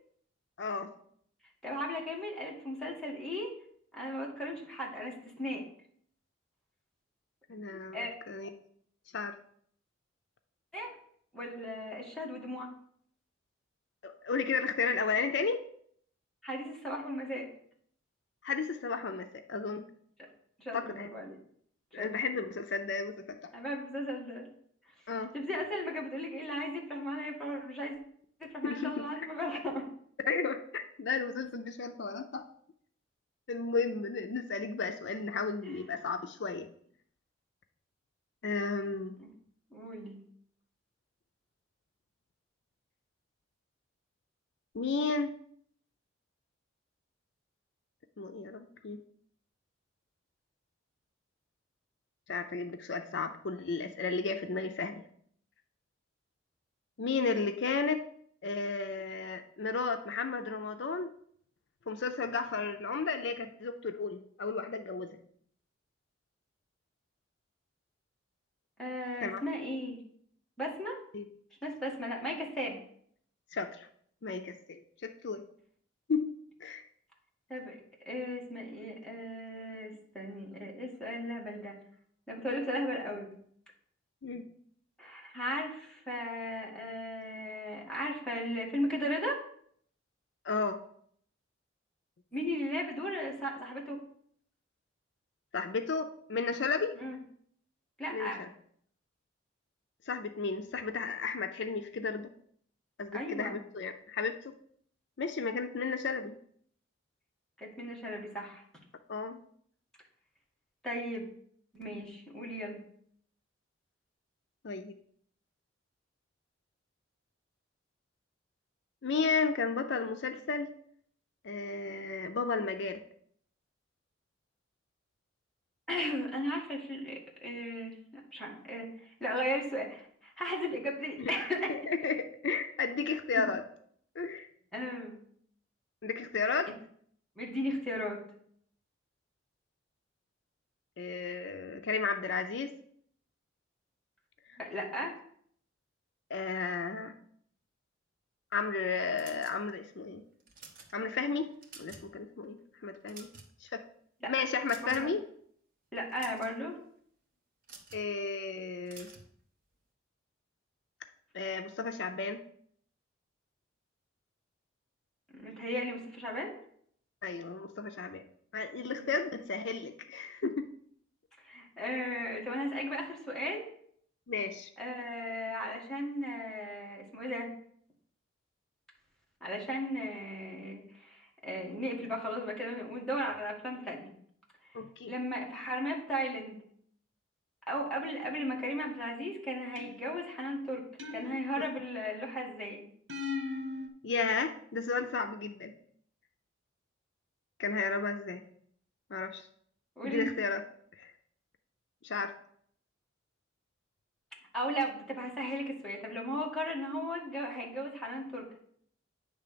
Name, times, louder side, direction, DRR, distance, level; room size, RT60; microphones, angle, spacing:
voice 1, 0.6-0.9 7.5-8.5 9.1-9.4 14.0-15.6 18.4-19.9 20.7-21.1 21.9-23.5 25.1-25.4 28.6-29.3 30.3-32.4 33.5-36.7 38.4-39.2 44.7-45.3 48.2-49.0 52.3-55.0 57.0-58.0 58.4-61.1 61.9-65.1 69.2-69.4 71.1-71.3 73.5-73.9 74.2-75.4 76.1-76.4 76.6-76.9 84.2-84.5 90.4-90.8 95.5-97.0 98.1-98.5 100.1-102.3 103.0-104.5 105.2-106.3 109.1-109.4 114.6-115.0 119.0-120.7 121.4-123.0 131.2-131.3 131.7-133.6 134.2-134.5 136.0-136.7 141.0-142.7 146.3-147.1 148.5-150.2 150.9-151.5 151.8-153.3 153.6-153.8 154.3-155.2 157.9-159.1 161.3-162.4 167.2-168.2 168.5-170.7 174.3-174.7 184.7-185.1 194.0-195.7 197.6-198.4 199.1-199.4 200.0-200.6 201.0-201.1 202.0-202.3, left 4 dB, 65° left, 7 dB, 0.5 m, -33 dB
voice 2, 1.6-3.6 3.9-5.6 7.9-8.1 10.7-10.9 11.3-12.7 16.4-17.5 20.2-20.3 20.6-21.4 21.9-22.3 23.5-24.5 25.3-28.0 28.4-29.9 35.6-36.0 39.2-39.3 39.7-40.2 68.8-70.0 70.6-71.0 71.6-72.8 77.5-77.8 78.1-81.7 82.3-83.3 85.0-89.4 92.3-94.0 96.9-97.2 98.0-98.4 103.1-103.6 107.6-108.6 110.8-111.3 111.7-112.8 125.9-128.0 128.3-131.7 133.4-133.5 134.7-135.2 137.4-138.2 144.6-145.2 154.2-154.3 154.8-155.1 155.9-156.8 165.3-166.5 169.0-169.1 171.4-173.6 174.8-177.5 179.4-184.1 185.1-186.6 187.7-192.9 200.0-200.3 204.5-208.6, equal, 5° left, -4 dB, 1.9 m, -36 dB
sound 1, 149.2-149.9 150.4-150.9 151.4-152.1 152.4-152.6 152.9-153.7 154.7-155.2 156.0-156.5 157.6-158.1 158.9-159.3, right 4 dB, 50° right, 1.4 m, -51 dB
sound 2, 189.8-190.2 191.0-191.9 193.1-193.9, left 4 dB, 90° right, 1.3 m, -38 dB
9.5 x 3.4 x 6.8 m, 0.63 s
head